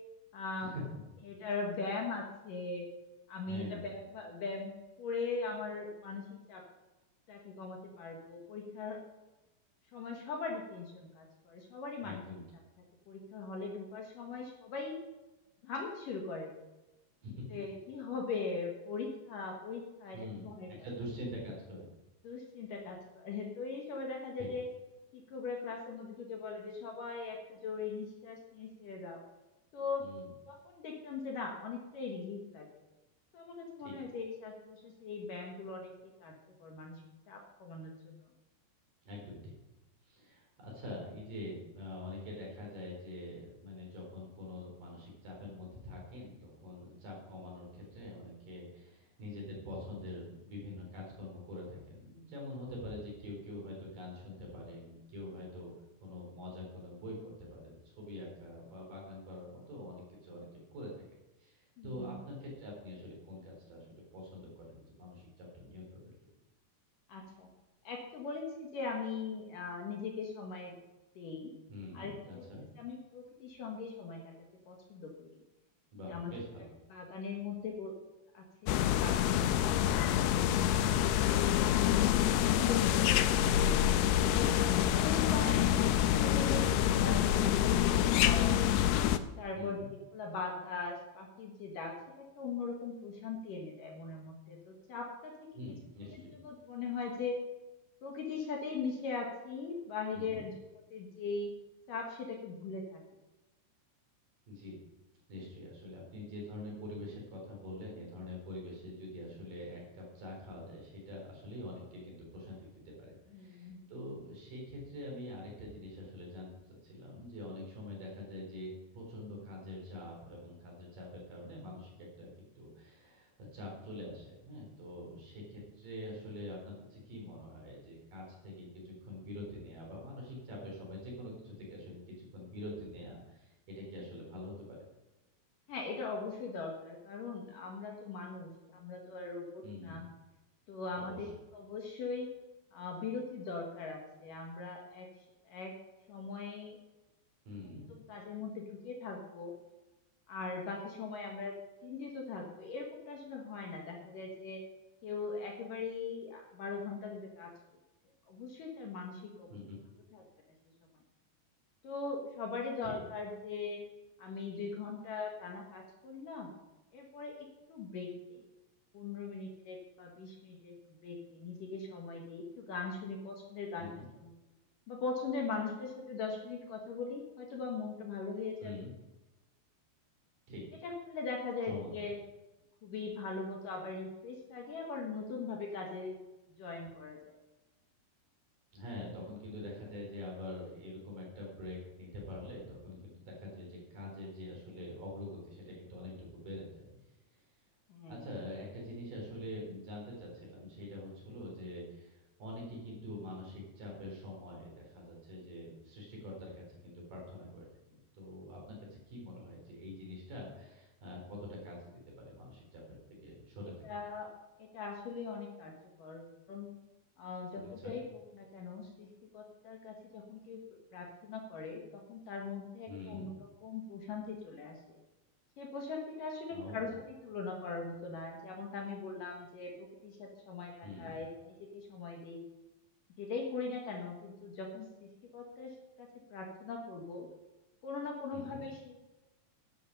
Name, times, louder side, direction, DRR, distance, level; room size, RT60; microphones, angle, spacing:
voice 1, 0.3-0.7 1.3-2.9 3.3-6.6 7.3-9.0 9.9-12.2 13.1-15.0 15.6-16.5 17.5-20.7 22.2-24.7 25.1-29.2 29.7-30.1 30.5-32.7 33.3-36.3 36.6-37.0 37.3-37.9 61.8-62.2 67.1-67.5 67.8-70.7 71.2-71.5 71.9-72.5 72.8-74.3 74.7-75.3 76.1-76.3 76.9-77.9 78.3-80.1 82.5-83.5 83.8-84.5 84.9-88.7 89.4-89.8 90.1-95.5 96.0-97.4 98.0-100.5 100.9-101.5 101.9-103.0 113.3-113.8 135.7-140.1 140.7-141.3 141.5-142.3 142.7-145.1 145.5-145.7 146.1-146.8 148.1-149.5 150.3-151.5 151.8-154.6 155.0-157.5 158.3-159.5 160.1-160.2 161.8-163.8 164.2-166.5 166.9-168.4 168.9-173.9 174.2-174.3 174.9-178.7 180.8-182.2 182.8-186.2 186.6-187.3 197.9-198.2 213.8-214.3 214.6-215.7 216.0-216.7 217.2-219.1 219.3-220.6 220.9-223.3 223.6-225.0 225.6-232.4 233.2-234.9 235.3-237.3 237.8-239.0, left 4 dB, 60° left, 1 dB, 2.8 m, -40 dB
voice 2, 3.5-3.8 12.0-12.4 17.2-17.6 20.1-20.5 20.8-21.9 24.4-24.5 30.0-30.3 33.8-33.9 39.1-39.5 40.0-55.7 56.0-61.0 61.4-66.1 71.7-72.7 75.9-76.6 89.5-89.9 95.5-96.3 100.1-100.4 104.5-104.8 105.3-122.3 122.6-134.5 139.6-140.0 141.0-141.2 147.5-147.9 159.5-159.8 162.8-162.9 173.8-174.0 178.6-178.9 180.5-180.6 181.7-181.9 188.7-196.9 197.3-197.4 198.1-208.8 209.1-212.8 213.2-213.8 217.6-218.0 222.9-223.3 226.5-227.0 230.8-231.1 238.3-238.6, left 1 dB, 50° right, -1 dB, 5.2 m, -45 dB
sound 1, 78.7-89.2, left 11 dB, 85° left, 2.6 m, -27 dB
12.0 x 11.0 x 5.4 m, 1.0 s
omnidirectional pair, 4.9 m